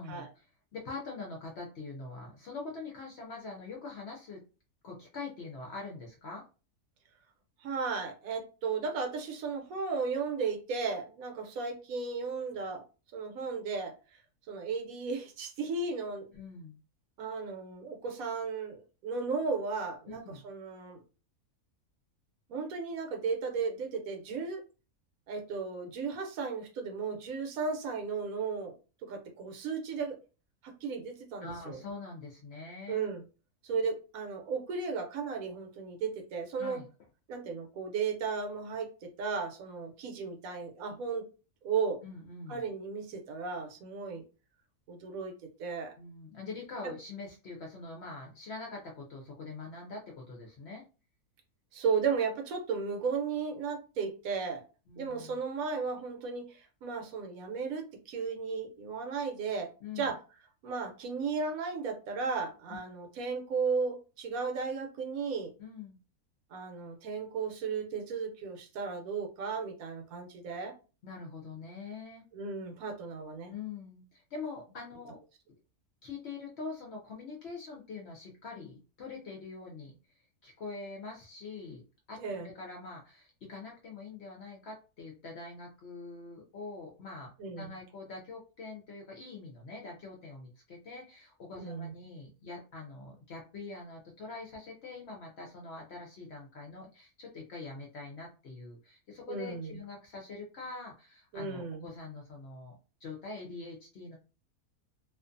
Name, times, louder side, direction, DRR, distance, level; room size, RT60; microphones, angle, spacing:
voice 1, 0.0-4.4 4.8-6.4 16.3-16.8 20.1-20.4 31.4-33.1 36.6-36.9 42.0-42.6 46.0-50.8 54.9-55.4 59.8-60.1 62.7-62.8 65.6-66.0 71.0-72.2 73.5-75.2 76.0-79.9 80.4-87.3 87.6-104.2, left 4 dB, 60° left, 0 dB, 0.7 m, -44 dB
voice 2, 7.6-12.8 13.1-13.9 14.5-16.3 17.2-21.0 22.5-24.6 25.3-28.7 29.0-30.2 30.6-31.8 32.9-33.2 33.6-36.8 37.3-41.3 41.6-42.0 42.5-44.2 44.9-45.3 45.6-45.9 46.8-46.9 51.7-54.6 55.0-60.2 60.6-65.5 66.5-70.7 72.3-73.5 82.2-82.5 87.4-87.7 91.6-91.9 99.3-99.8 101.3-101.9, right 5 dB, 75° right, 4 dB, 1.0 m, -35 dB
2.4 x 2.4 x 2.5 m, 0.34 s
omnidirectional pair, 1.6 m